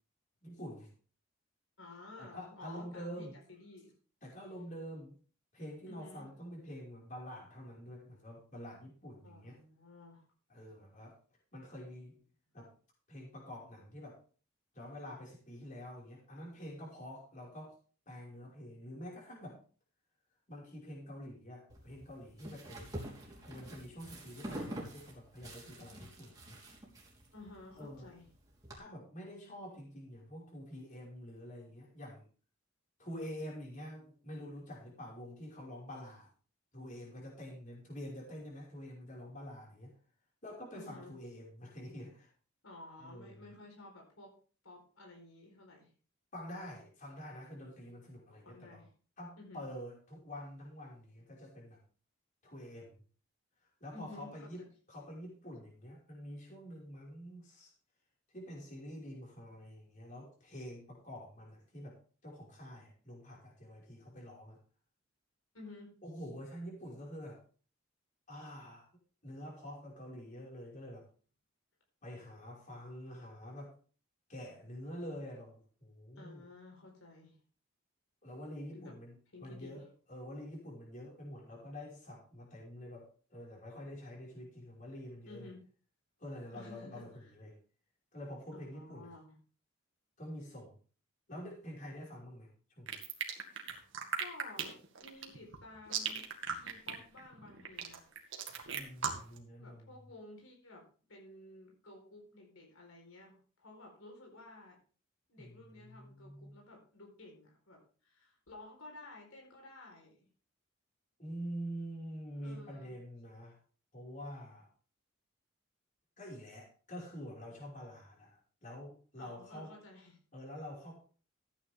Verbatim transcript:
ญี่ปุ่นแต่ก็อารมณ์เดิมแต่ก็อารมณ์เดิมเพลงที่เราฟังต้องเป็นเพลงแบบบัลลาดเท่านั้นด้วยแบบว่าบัลลาดญี่ปุ่นอย่างเงี้ยเออแบบว่ามันเคยมีแบบเพลงประกอบหนังที่แบบย้อนเวลาไปสิบปีที่แล้วอย่างเงี้ยอันนั้นเพลงก็เพราะเราก็แปลงเนื้อเพลงหรือแม้กระทั่งแบบบางทีเพลงเกาหลีอ่ะเพลงเกาหลีที่แบบมันจะมีช่วงสิบปีที่เขาแบบพยายามไปตีตลาดญี่ปุ่นอ่าฮะเข้าใจถ้าแบบไม่ได้ชอบจริงๆอย่างพวก ทู พี เอ็ม หรืออะไรเงี้ยอย่าง ทู เอ เอ็ม อย่างเงี้ยไม่รู้รู้จักหรือเปล่าวงที่เขาร้องบัลลาด ทู เอ เอ็ม ก็จะเต้น ทู พี เอ็ม จะเต้นใช่ไหม ทู เอ เอ็ม มันจะร้องบัลลาดอย่างเงี้ยเราก็ไปฟัง ทู เอ เอ็ม อะไรเงี้ยอ๋อไม่ไม่ค่อยชอบแบบพวกป๊อปอะไรอย่างงี้เท่าไหร่ฟังได้ฟังได้นะคือดนตรีมันสนุกอะไรเงี้ยแต่แบบถ้าเปิดทุกวันทั้งวันนี้ก็จะเป็นแบบ ทู เอ เอ็ม แล้วพอเขาไปญี่ปุ่นเขาไปญี่ปุ่นอย่างเงี้ยมันมีช่วงหนึ่งมั้งที่เป็นซีรีส์ดีมไฮอย่างเงี้ยแล้วเพลงประกอบมันที่แบบเจ้าของค่ายลุงผักกับ เจ วาย พี เขาไปร้องอ่ะโอ้โหเวอร์ชันญี่ปุ่นก็คือแบบอ่าเนื้อเพราะกับเกาหลีเยอะเลยก็เลยแบบไปหาฟังหาแบบแกะเนื้อเลยอะแบบโอ้อ่าเข้าใจแล้ววลีญี่ปุ่นมันมันเยอะเออวลีญี่ปุ่นมันเยอะไปหมดแล้วก็ได้ศัพท์มาเต็มเลยแบบเออแต่ไม่ค่อยได้ใช้ในชีวิตจริงวลีมันเยอะเอออะไรเราเราเราแบบนี้เลยก็เลยพอพูดเพลงญี่ปุ่นก็มีส่งแล้วเพลงไทยได้ฟังบ้างไหมช่วงนี้ก็มีติดตามมีป๊อปบ้างบางเพลงแบบพวกวงที่แบบเป็นเกิร์ลกรุ๊ปเด็กๆอะไรเงี้ยเพราะแบบรู้สึกว่าเด็กรุ่นนี้ทำเกิร์ลกรุ๊ปแล้วแบบดูเก่งอ่ะแบบร้องก็ได้เต้นก็ได้อืมมีประเด็นนะเพราะว่าก็อีกแล้วก็คือแบบเราชอบบัลลาดอะแล้วเราเข้าเออแล้วเราเข้า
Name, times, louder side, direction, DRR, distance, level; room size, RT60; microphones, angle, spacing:
voice 1, 0.4-0.9 2.2-3.3 4.2-5.2 5.5-9.6 10.5-11.1 11.5-12.2 12.5-12.7 13.1-14.2 14.7-17.7 18.1-19.6 20.5-22.9 23.5-26.6 27.8-28.1 28.8-32.2 33.0-36.3 36.7-40.0 40.4-42.3 43.0-43.6 46.3-48.8 49.2-51.8 52.4-53.0 53.8-57.7 58.3-62.0 62.2-64.6 66.0-67.4 68.3-68.9 69.2-71.0 72.0-73.7 74.3-76.4 78.2-85.5 86.2-87.6 88.1-89.1 90.2-90.8 91.3-92.5 92.8-93.0 98.7-99.9 105.4-106.5 111.2-113.6 113.9-114.7 116.2-119.7 120.3-121.0, equal, 40° left, -3 dB, 5.3 m, -47 dB
voice 2, 1.8-3.9 5.9-6.3 9.2-10.2 27.3-28.3 40.7-41.1 42.6-44.3 44.6-45.9 48.3-48.9 49.4-49.7 53.9-54.7 65.5-66.0 76.2-77.4 78.7-78.9 79.3-79.8 85.3-85.6 86.5-87.3 88.5-89.4 94.2-96.2 96.5-98.1 99.6-104.8 105.3-110.3 112.4-112.9 119.2-120.2, left 2 dB, 85° left, 0 dB, 4.3 m, -53 dB
sound 1, 21.7-28.8, right 1 dB, 20° right, 3.2 m, -47 dB
sound 2, 92.9-99.4, right 7 dB, 60° right, 2.1 m, -37 dB
14.5 x 9.4 x 3.6 m, 0.40 s
head